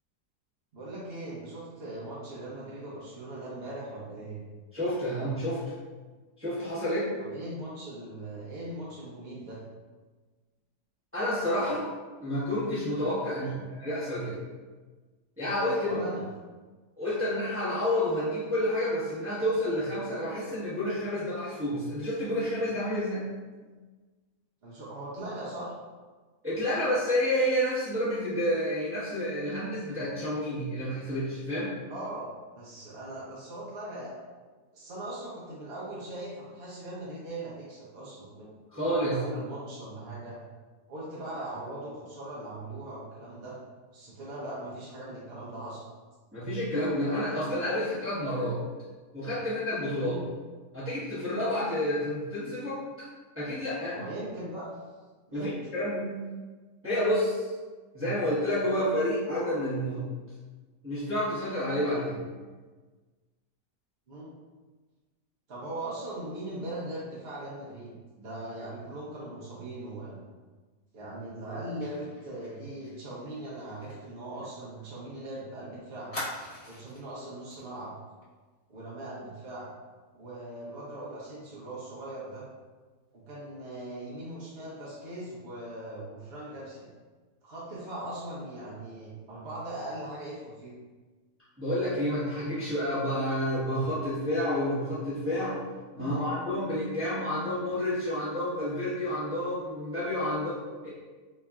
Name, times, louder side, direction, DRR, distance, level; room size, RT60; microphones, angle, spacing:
voice 1, 0.7-4.4 7.2-9.6 13.3-13.6 15.8-16.2 24.6-25.7 31.9-34.1 34.7-38.8 39.1-40.4 40.9-43.6 43.9-45.8 50.0-50.3 53.9-54.7 55.3-55.6 64.1-64.3 65.5-70.2 70.9-76.1 76.7-77.9 78.7-79.7 80.1-82.5 83.1-86.9 87.4-90.7 96.0-96.1, right 1 dB, 50° right, -7 dB, 0.8 m, -40 dB
voice 2, 4.7-5.7 6.4-7.1 11.1-11.9 12.2-13.5 13.8-14.4 15.4-16.0 17.0-23.2 26.4-31.7 38.7-39.2 46.3-48.6 49.1-50.2 50.7-53.1 53.3-54.0 55.3-56.2 56.8-57.5 57.9-60.0 60.8-62.2 91.6-95.6 95.9-100.9, left 1 dB, 10° right, -11 dB, 0.9 m, -29 dB
Fire, 71.8-75.2 75.5-75.6 76.1-77.1 77.5-77.7 78.0-78.2, left 1 dB, 30° left, 1.4 m, -43 dB
4.0 x 3.2 x 2.3 m, 1.3 s
omnidirectional pair, 1.7 m